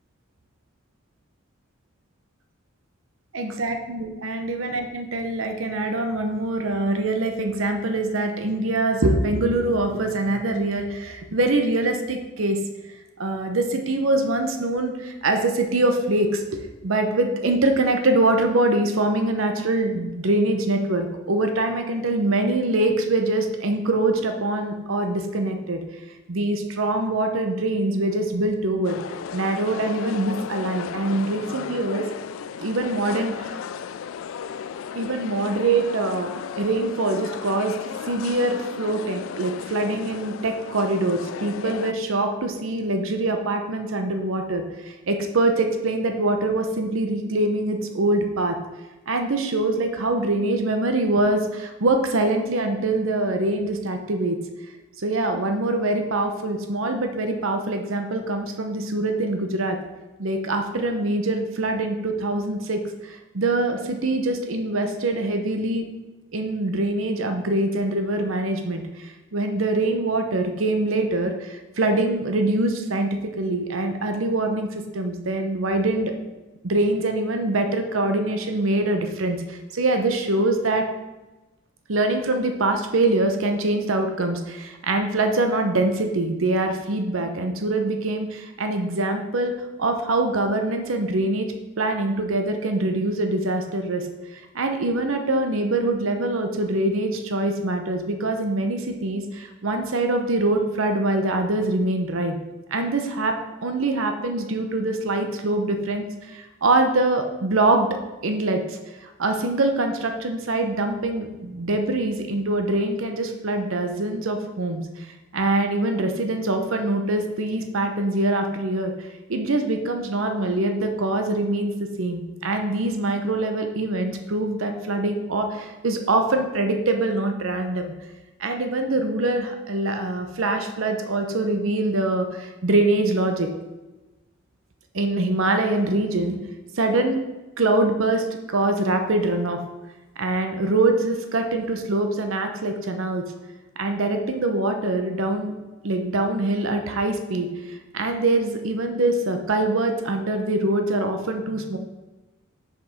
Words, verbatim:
Exactly. And even I can tell, I can add on one more uh, real life example is that India's Bengaluru offers another real, very realistic case. Uh, the city was once known as the city of lakes, but with interconnected water bodies forming a natural drainage network. Over time, I can tell many lakes were just encroached upon or disconnected. These strong water drains were just built over, narrowed, and even misaligned. And in recent years, even modern even moderate uh, rainfall just caused severe flooding, like flooding in tech corridors. People were shocked to see luxury apartments underwater. Experts explained that water was simply reclaiming its old path. And this shows like how drainage memory was work silently until the rain just activates. So yeah, one more very powerful, small but very powerful example comes from the Surat in Gujarat. Like after a major flood in two thousand six, the city just invested heavily in drainage upgrades and river management. When the rainwater came later, flooding reduced scientifically, and early warning systems, then widened drains, and even better coordination made a difference. So, yeah, this shows that learning from the past failures can change the outcomes. And floods are not density, they are feedback. And Surat became an example of how governance and drainage planning together can reduce a disaster risk. And even at a neighborhood level, also drainage choice matters because in many cities, one side of the road flood while the others remain dry. And this hap- only happens due to the slight slope difference or the blocked inlets. A single construction site dumping debris into a drain can just flood dozens of homes. And even residents often notice these patterns year after year. It just becomes normal, yet the cause remains the same. And these micro level events prove that flooding o- is often predictable, not random. And even the rural uh, flash floods also reveal the drainage logic in Himalayan region, sudden cloudburst cause rapid runoff, and roads is cut into slopes and acts like channels, and directing the water down like downhill at high speed. And there's even this uh, culverts under the roads are often too small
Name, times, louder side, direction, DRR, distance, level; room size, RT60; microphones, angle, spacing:
voice 1, 3.3-12.6 13.2-25.8 26.3-29.0 29.3-32.1 32.6-33.5 34.9-37.7 38.1-48.6 49.1-54.4 55.0-59.8 60.2-65.8 66.3-76.1 76.6-80.9 81.9-94.1 94.3-102.4 102.7-121.7 122.0-127.8 128.4-133.5 134.9-136.4 136.8-137.2 137.6-139.6 140.2-143.2 143.8-145.5 145.8-151.8, right 2 dB, 85° right, 5 dB, 0.8 m, -24 dB
sound 1, 28.8-41.9, left 7 dB, 80° left, 0.3 m, -35 dB
6.7 x 5.2 x 5.0 m, 1.1 s
head